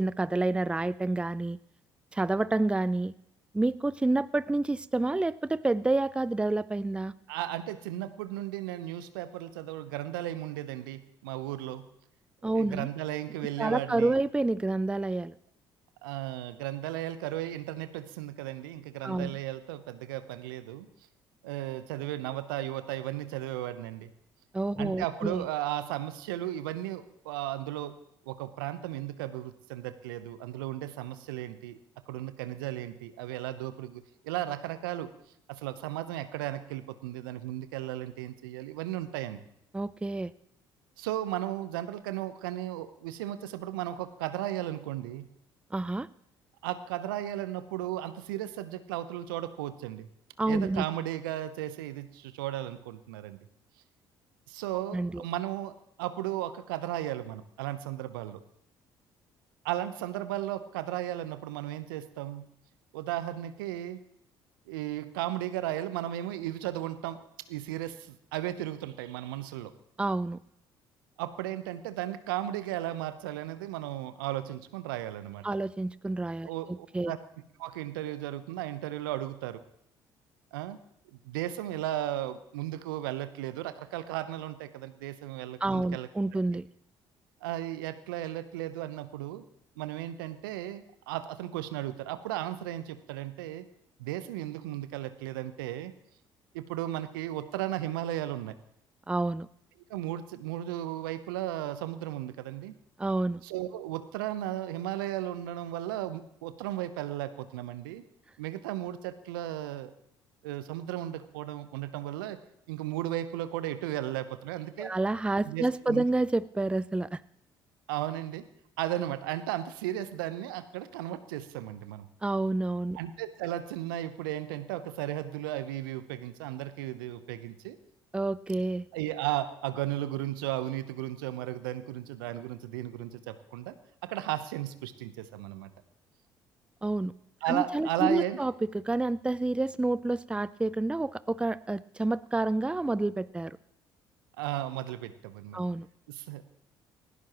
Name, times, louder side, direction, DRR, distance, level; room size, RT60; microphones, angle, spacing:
voice 1, 0.0-1.6 2.1-3.1 3.5-7.1 12.4-12.9 13.6-15.3 19.0-19.4 24.5-25.5 39.7-40.3 45.7-46.1 50.4-50.8 54.9-55.2 70.0-70.4 75.4-77.1 85.6-86.7 99.1-99.5 103.0-103.4 114.8-117.2 122.2-123.0 128.1-128.9 136.8-137.1 137.5-143.6 145.5-145.9, right 2 dB, 10° right, 18 dB, 0.5 m, -29 dB
voice 2, 7.3-11.9 12.5-14.1 16.0-20.9 21.4-24.1 24.8-27.9 28.3-31.8 32.1-35.1 35.5-39.4 41.0-45.3 46.6-50.1 50.5-53.5 54.5-58.4 59.6-62.5 62.9-64.0 64.7-67.2 67.5-69.7 71.2-75.4 76.4-77.2 77.6-79.6 80.5-80.8 81.2-86.1 87.4-89.4 89.8-93.6 94.0-95.9 96.5-98.6 99.9-102.8 103.4-108.0 108.4-109.9 110.4-112.4 112.7-114.9 115.5-116.0 117.9-118.5 118.8-122.1 122.9-127.8 128.9-133.8 134.0-135.7 137.4-138.4 144.4-145.6 146.1-146.4, right 13 dB, 75° right, 13 dB, 0.9 m, -35 dB
19.5 x 17.0 x 3.0 m, 0.75 s
figure-of-eight pair, 50°, 12 cm